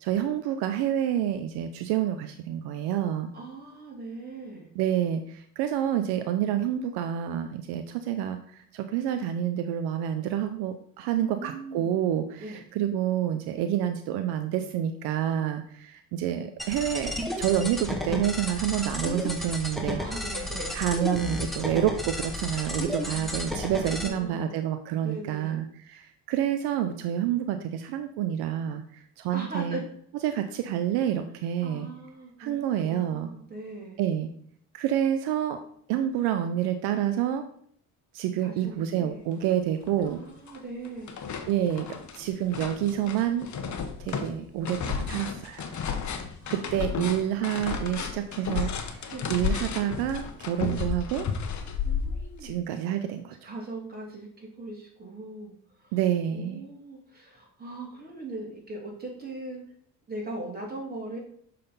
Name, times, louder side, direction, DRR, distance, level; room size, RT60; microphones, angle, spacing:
voice 1, 0.0-3.3 4.8-20.0 20.7-29.8 30.2-31.9 32.4-33.3 34.0-34.3 34.7-35.6 35.9-37.4 38.1-40.2 41.5-41.9 42.2-43.5 44.0-45.7 46.5-51.3 52.4-53.5 55.9-56.6, right 10 dB, 80° right, 8 dB, 0.7 m, -28 dB
voice 2, 3.3-4.7 11.2-11.9 12.4-12.6 20.0-20.8 23.1-23.6 24.0-24.6 25.0-25.6 29.3-29.8 31.6-34.0 38.4-39.2 40.0-41.1 46.0-46.9 49.1-49.3 51.8-52.6 53.4-56.0 56.3-59.6 60.1-61.2, right 2 dB, 25° right, -2 dB, 3.2 m, -40 dB
sound 1, 16.6-24.1, left 1 dB, ahead, 1.4 m, -33 dB
sound 2, 39.4-39.5 39.9-40.6 40.8-52.5, left 6 dB, 45° left, 1.1 m, -33 dB
6.4 x 4.2 x 5.5 m, 0.63 s
supercardioid pair, 80°, 39 cm